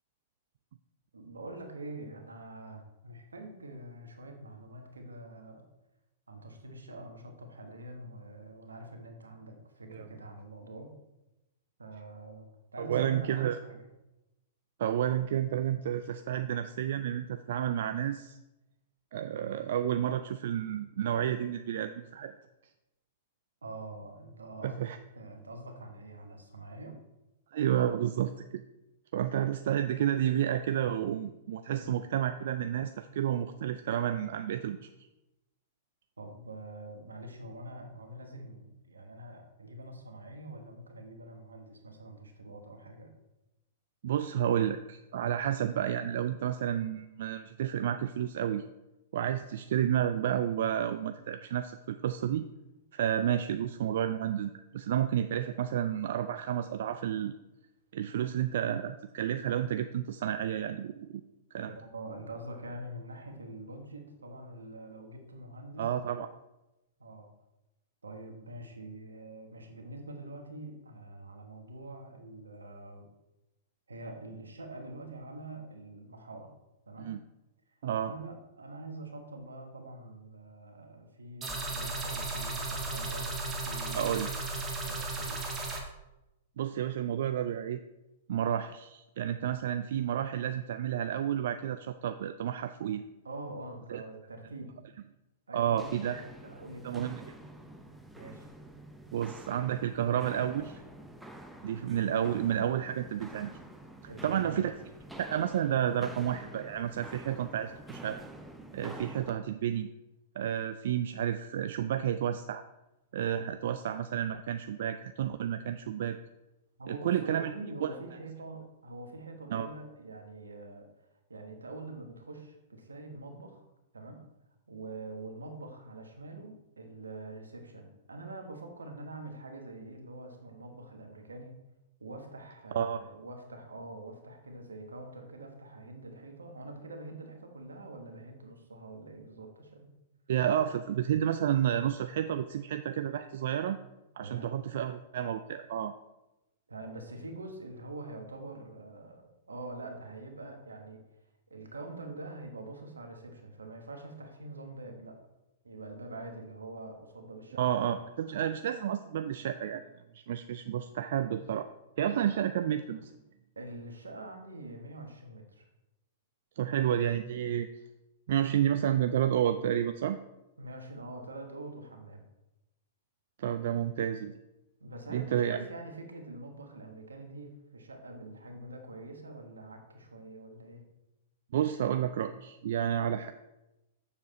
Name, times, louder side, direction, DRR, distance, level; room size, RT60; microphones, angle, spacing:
voice 1, 1.1-5.6 6.3-10.9 11.8-12.5 12.7-13.8 23.6-24.8 25.1-26.9 31.7-32.0 36.2-43.1 61.6-65.9 67.0-67.3 68.0-73.1 73.9-76.5 76.9-77.2 78.1-84.1 84.8-85.4 89.4-89.5 93.2-94.8 95.5-97.2 98.2-98.5 104.1-104.6 116.8-120.9 121.3-123.6 123.9-124.2 124.7-131.5 132.0-139.9 144.2-144.6 146.7-151.0 151.5-155.2 155.6-157.9 163.5-165.6 170.6-172.2 174.8-180.8, right 2 dB, 90° right, 4 dB, 1.3 m, -45 dB
voice 2, 12.8-13.6 14.8-18.4 19.1-22.3 24.6-25.0 27.5-28.6 29.1-34.9 44.0-48.6 49.1-52.4 52.9-57.3 57.9-61.2 61.5-61.8 65.8-66.3 77.0-77.2 77.8-78.1 83.9-84.3 86.6-87.8 88.3-93.0 93.9-94.0 95.5-96.2 96.8-97.2 99.1-100.8 101.6-103.5 104.2-104.7 105.2-108.2 108.7-109.9 110.4-112.6 113.1-116.2 116.9-117.5 117.8-117.9 119.5-119.7 132.7-133.0 140.3-143.8 144.2-145.9 157.6-159.8 160.1-161.7 162.0-163.1 166.6-167.7 168.3-170.2 173.4-174.4 175.1-175.6 181.5-183.3, right 10 dB, 65° right, 10 dB, 0.3 m, -30 dB
sound 1, 81.4-85.8, right 2 dB, 20° right, 1.7 m, -35 dB
Walk footsteps, 95.6-109.4, right 1 dB, 5° right, 0.8 m, -48 dB
7.1 x 6.9 x 4.1 m, 0.96 s
hypercardioid pair, 110°, 0 cm